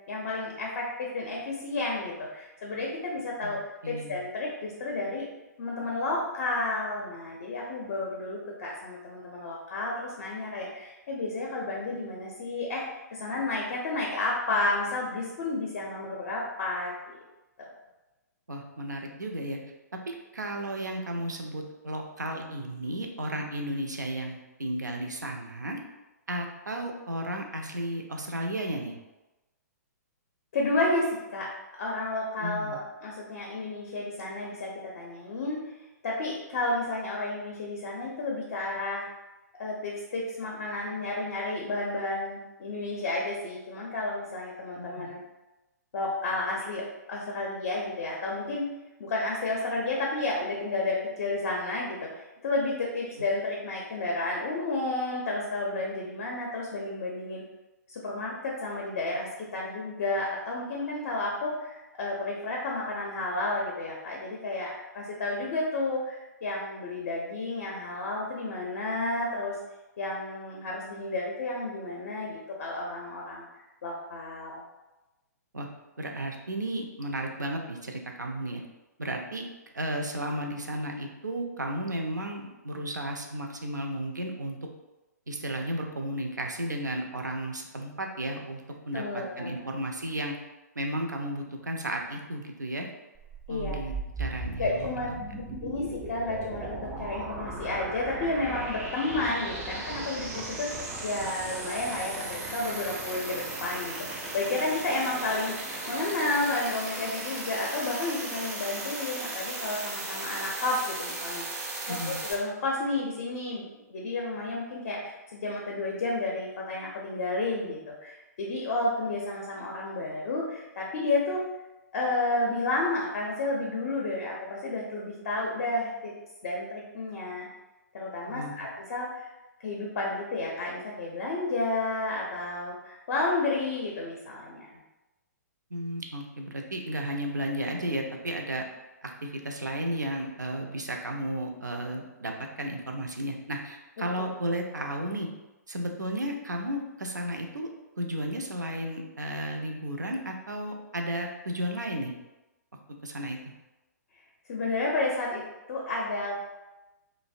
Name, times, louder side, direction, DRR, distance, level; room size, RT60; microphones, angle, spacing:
voice 1, 0.1-3.6 3.9-5.2 5.6-12.8 13.1-17.2 17.6-17.7 30.5-31.5 31.8-35.6 36.0-39.1 39.6-45.2 45.9-48.7 49.0-57.4 57.9-69.6 70.0-73.5 73.8-74.6 88.9-89.5 93.5-93.8 94.6-95.1 95.6-105.5 105.9-111.4 111.9-121.4 121.9-126.1 126.4-127.5 127.9-129.3 129.6-134.8 144.2-144.3 154.5-155.4 155.7-156.3, left 2 dB, 45° left, -2 dB, 0.4 m, -31 dB
voice 2, 3.8-4.2 18.5-19.6 20.1-25.8 26.3-29.0 32.4-32.8 44.7-45.1 75.5-75.7 76.0-78.6 79.0-79.5 79.7-84.6 85.3-90.4 90.8-92.9 93.5-93.9 94.2-94.8 95.0-95.1 111.9-112.2 128.3-128.5 135.7-138.6 139.0-145.3 145.7-147.7 148.0-152.1 153.0-153.4, right 1 dB, 80° right, 2 dB, 0.4 m, -33 dB
sound 1, 93.2-112.3, right 2 dB, 15° right, 0.4 m, -37 dB
2.5 x 2.0 x 2.4 m, 1.0 s
figure-of-eight pair, 120°, 9 cm